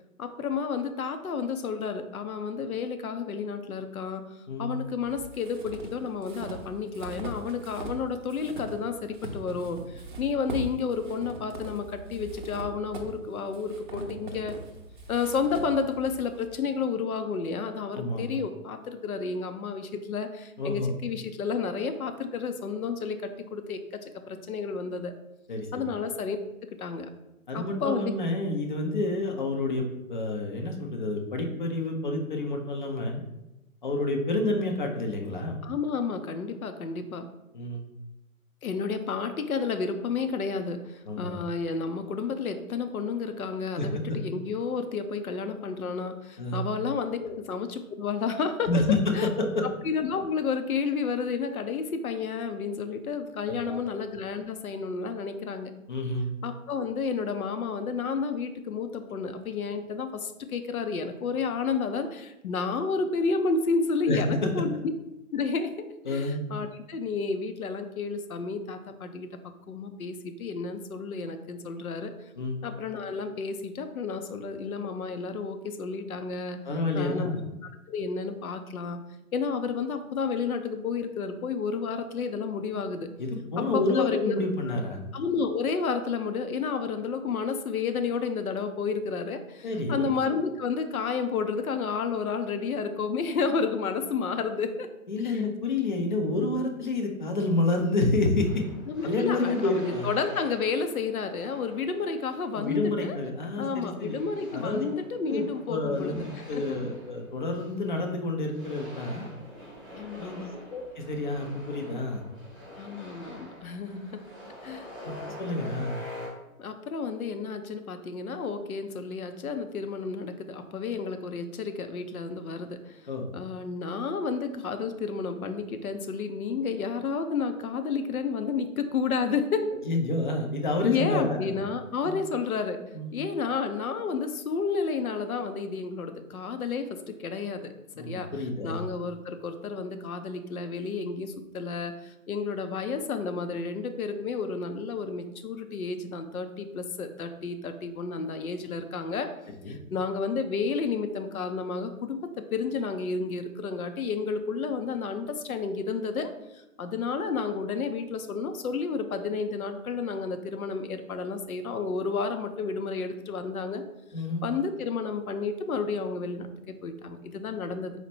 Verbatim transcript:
அப்புறமா வந்து தாத்தா வந்து சொல்றாரு. அவன் வந்து வேலைக்காக வெளிநாட்ல இருக்கான். அவனுக்கு ம். மனசுக்கு எது பிடிக்குதோ நம்ம வந்து அத பண்ணிக்கலாம். ஏன்னா, அவனுக்கு அவனோட தொழிலுக்கு அதுதான் சரிப்பட்டு வரும். நீ வந்து இங்க ஒரு பொண்ண பார்த்து நம்ம கட்டி வச்சுட்டு, ஆவுன்னா ஊருக்கு வா, ஊருக்கு போட்டு இங்க அ சொந்த பந்தத்துக்குள்ள சில பிரச்சனைகளும் உருவாகும் இல்லையா? அது அவருக்கு ஆமாமா. தெரியும். பார்த்துருக்கிறாரு. எங்க அம்மா விஷயத்துல, எங்க ஓஹோ! சித்தி விஷயத்துலலாம் நெறைய பார்த்துருக்காரு. சொந்தம்னு சொல்லி கட்டி குடுத்து எக்கச்சக்க பிரச்சனைகள் வந்தத. சரி, சரி. அதனால சரின்னு ஒத்துக்கிட்டாங்க. அது அப்ப மட்டும் வந்து இல்லாம, இது வந்து அவருடைய அ என்ன சொல்றது? அது படிப்பறிவு, பகுத்தறிவு மட்டும் இல்லாம, அவருடைய பெருந்தன்மைய காட்டுது இல்லைங்களா? ஆமா, ஆமா. கண்டிப்பா, கண்டிப்பா. ம். என்னுடைய பாட்டிக்கு அதுல விருப்பமே கிடையாது. ஆ ஆமா. எ நம்ம குடும்பத்துல எத்தன பொண்ணுங்க இருக்காங்க. அத விட்டுட்டு எங்கேயோ ஒருத்திய போய் கல்யாணம் பண்றானா? அ. அவலாம் வந்து எனக்கு சமைச்சு போடுவாளா? அப்படின்னுலாம் உங்களுக்கு ஒரு கேள்வி வருது. ஏன்னா கடைசி பையன் அப்படின்னு சொல்லிட்டு கல்யாணமும் நல்லா கிராண்டா செய்யணும்லாம் நெனைக்கிறாங்க. ம்ஹ்ம். அப்ப வந்து என்னோட மாமா வந்து நான் தான் வீட்டுக்கு மூத்த பொண்ணு. அப்ப என்கிட்ட தான் ஃபர்ஸ்ட்டு கேட்குறாரு. எனக்கு ஒரே ஆனந்தம். அதாவது நான் ஒரு பெரிய மனுஷின்னு சொல்லி எனக்கு பொண்ணு அ. அப்படின்ட்டு "நீ வீட்லலாம் கேளு சாமி, தாத்தா பாட்டிகிட்ட பக்குவமா பேசிட்டு என்னன்னு சொல்லு எனக்குன்னு" சொல்றாரு. ம். அப்புறம் நான் எல்லாம் பேசிட்டு, அப்புறம் நான் சொல்றது, "இல்ல மாமா எல்லாரும் ஓகே சொல்லிட்டாங்க. அ பரவாயில்லையேங்க. நம்ம அடுத்தது என்னன்னு பார்க்கலாம்." ஏன்னா அவர் வந்து அப்பதான் வெளிநாட்டுக்கு போயிருக்கிறாரு. போய் ஒரு வாரத்திலே இதெல்லாம் முடிவாகுது. இது போன அப்ப ஒரு வந்து அவர் வாரத்திலே என்ன முடிவு பண்ணாரா? ஆமா. ஒரே வாரத்துல முடி ஏன்னா அவர் அந்த அளவுக்கு மனசு வேதனையோட இந்த தடவ போயிருக்கிறாரு. சரி. அந்த மருந்துக்கு வந்து காயம் போடுறதுக்கு அங்க ஆள் ஒரு ஆள் ரெடியா இருக்கவுமே அவருக்கு மனசு மாறுது. இல்ல எனக்கு புரியலையே. இல்ல ஒரு வாரத்திலே இது காதல் மலர்ந்து ஆமா. இல்ல கல்யாணம் அ வரைக்கும் அவரு போயிருமா? தொடர்ந்து அங்க வேலை செய்றாரு. ஒரு விடுமுறைக்காக வந்துட்டு விடுமுறைக்காக. ஆ சரி, ஆமா. சரி. விடுமுறைக்கு அதாவது வந்துட்டு இது மீண்டும் இப்ப போகும் பொழுது. நமக்கு அ தொடர்ந்து நடந்து கொண்டு இருக்கிறது தான். ஆமா. இது ஓகே சரி. ஆ இப்ப புரியுது. ஆ. ஆமா, ஆமா, ஆமா. அப்புறம் சொல்லுங்க. ஆ. அப்புறம் வந்து என்ன ஆச்சுன்னு பார்த்தீங்கன்னா, ஓகேன்னு சொல்லியாச்சு. அந்த திருமணம் நடக்குது. அப்பவே எங்களுக்கு ஒரு எச்சரிக்கை வீட்ல இருந்து வருது. ஓ! அ நான் வந்து காதல் திருமணம் பண்ணிக்கிட்டேன்னு சொல்லி, நீங்க யாராவது நான் காதலிக்கிறேன்னு வந்து நிக்கக்கூடாது. ஐய்யய்யோ! ஆ இது அவரே ஏன் சொல்றாரா? அப்டின்னா, அவரே சொல்றாரு. ம். ஏன்னா, நான் வந்து சூழ்நிலையினால தான் வந்து இது எங்களோடது. காதலே ஃபர்ஸ்ட்டு கிடையாது. ம். சரியா? புரியுது. நாங்க ஒருத்தருக்கு ஒருத்தர் வந்து காதலிக்கல, வெளிய எங்கேயும் சுத்தல. எங்களோட வயசு அந்த மாதிரி ரெண்டு பேருக்குமே ஒரு நல்ல ஒரு மெச்சூரிட்டி ஏஜ் தான். முப்பது பிளஸ் முப்பது, முப்பத்தி ஒன்று அந்த ஏஜ்ல இருக்காங்க. சரி. நாங்க வந்து வேலை நிமித்தம் காரணமாக குடும்பத்த பிரிஞ்சு நாங்க இங்க இருக்கிறங்காட்டி, எங்களுக்குள்ள வந்து அந்த அண்டர்ஸ்டாண்டிங் இருந்தது. அதனால நாங்க உடனே வீட்ல சொன்னோம். சொல்லி ஒரு பதினைந்து நாட்கள்ல நாங்க அந்த திருமணம் ஏற்பாடெல்லாம் செய்றோம். அவங்க ஒரு வாரம் மட்டும் விடுமுறை எடுத்துட்டு வந்தாங்க. ம். வந்து திருமணம் பண்ணிட்டு மறுபடியும் அவங்க வெளிநாட்டுக்கே போயிட்டாங்க. இதுதான் நடந்தது.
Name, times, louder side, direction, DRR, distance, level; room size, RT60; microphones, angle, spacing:
voice 1, 0.2-4.2 4.6-14.5 15.1-24.0 24.3-25.1 25.7-26.4 26.6-27.1 27.5-28.1 35.6-37.3 38.6-48.8 49.1-49.3 49.8-55.7 56.4-64.9 65.3-69.3 69.7-72.1 72.6-76.6 76.9-77.3 77.9-79.0 79.3-83.1 83.6-84.4 84.7-84.8 85.1-94.9 95.2-95.4 98.9-103.2 103.6-106.8 110.0-110.5 112.8-114.2 114.6-114.9 116.6-123.0 123.3-129.7 130.8-132.8 133.1-138.3 138.6-149.3 149.7-152.2 152.5-163.8 164.4-167.9, left 5 dB, 75° left, 8 dB, 0.7 m, -31 dB
sound 1, 5.0-8.0 8.3-16.5, right 2 dB, 35° right, 0.5 m, -41 dB
voice 2, 17.9-18.3 20.6-20.9 25.5-25.7 27.5-33.2 33.8-35.6 37.5-37.8 41.1-41.4 43.8-44.2 46.4-46.6 48.7-49.7 53.7-53.8 55.9-56.3 64.1-64.5 66.1-66.4 72.4-72.6 76.6-77.4 83.2-85.0 89.6-90.1 95.1-98.6 99.0-100.1 102.5-104.2 104.5-104.9 105.3-109.3 110.2-110.4 110.7-112.2 115.0-116.0 123.1-123.3 129.9-131.5 132.0-132.2 132.9-133.1 138.0-138.8 149.6-149.8 164.1-164.4, left 2 dB, 35° left, 2 dB, 0.5 m, -29 dB
sound 2, 98.4-102.6 104.0-108.1 108.5-116.3, left 1 dB, ahead, 1.0 m, -46 dB
4.2 x 2.1 x 4.2 m, 0.93 s
hypercardioid pair, 145°, 43 cm